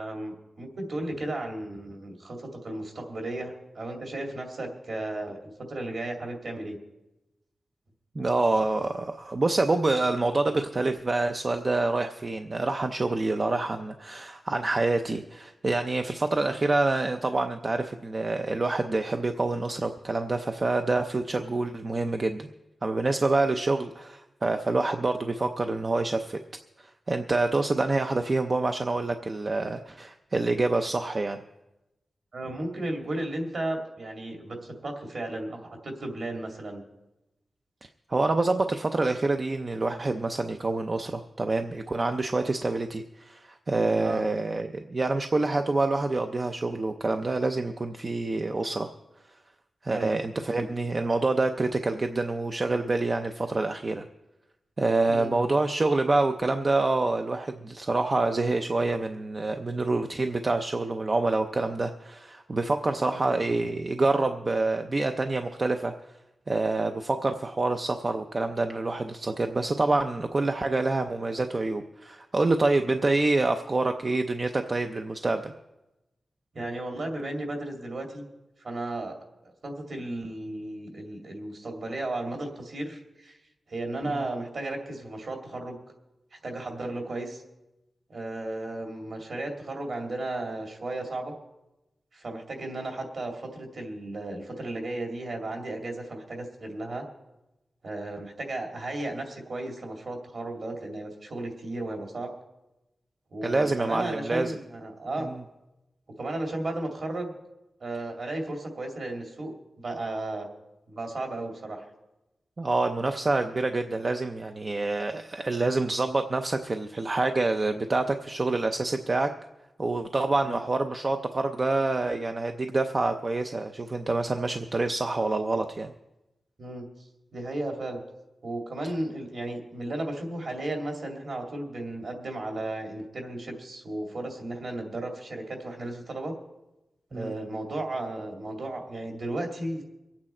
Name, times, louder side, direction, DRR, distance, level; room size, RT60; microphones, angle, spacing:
voice 1, 0.0-6.8 32.3-36.8 44.0-44.2 49.9-50.1 55.1-55.3 63.1-63.4 76.5-78.2 78.6-79.1 79.4-83.4 83.7-85.8 86.3-87.4 88.1-91.3 92.1-97.1 97.8-102.3 103.3-105.3 106.2-107.4 107.8-109.5 109.8-110.5 110.9-111.9 120.4-120.6 126.6-128.0 128.4-136.3 137.1-139.8, right 2 dB, 55° right, 2 dB, 2.3 m, -34 dB
voice 2, 8.2-22.5 22.8-26.4 26.8-31.4 38.1-48.9 49.8-54.0 54.8-65.9 66.5-75.5 84.1-84.2 103.4-104.6 105.3-105.4 112.6-119.3 119.8-125.9 137.1-137.3, right 2 dB, 30° right, 6 dB, 0.5 m, -27 dB
23.5 x 8.7 x 4.3 m, 0.98 s
wide cardioid pair, 180°, 0 cm